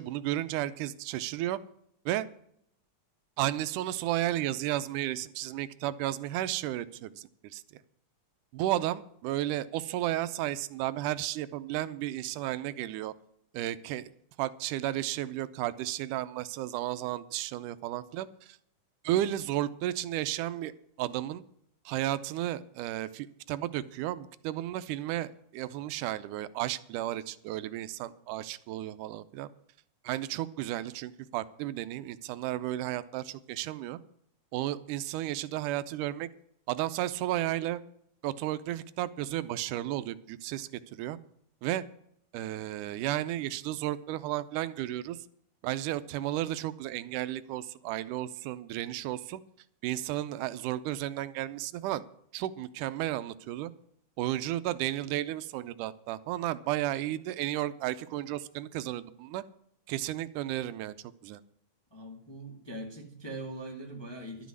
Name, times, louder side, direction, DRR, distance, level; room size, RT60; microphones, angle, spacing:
voice 1, 0.0-1.6 2.1-2.3 3.4-7.8 8.5-13.1 13.5-14.1 14.4-18.6 19.0-20.7 21.0-21.4 21.9-29.5 30.0-34.0 34.5-36.3 36.7-37.8 38.2-41.2 41.6-41.8 42.3-45.2 45.6-49.4 49.8-52.0 52.3-53.7 54.2-59.4 59.9-61.4, right 14 dB, 90° right, 13 dB, 2.2 m, -33 dB
voice 2, 61.9-64.5, right 1 dB, 10° left, -1 dB, 1.4 m, -41 dB
12.5 x 6.2 x 9.4 m, 0.70 s
omnidirectional pair, 3.6 m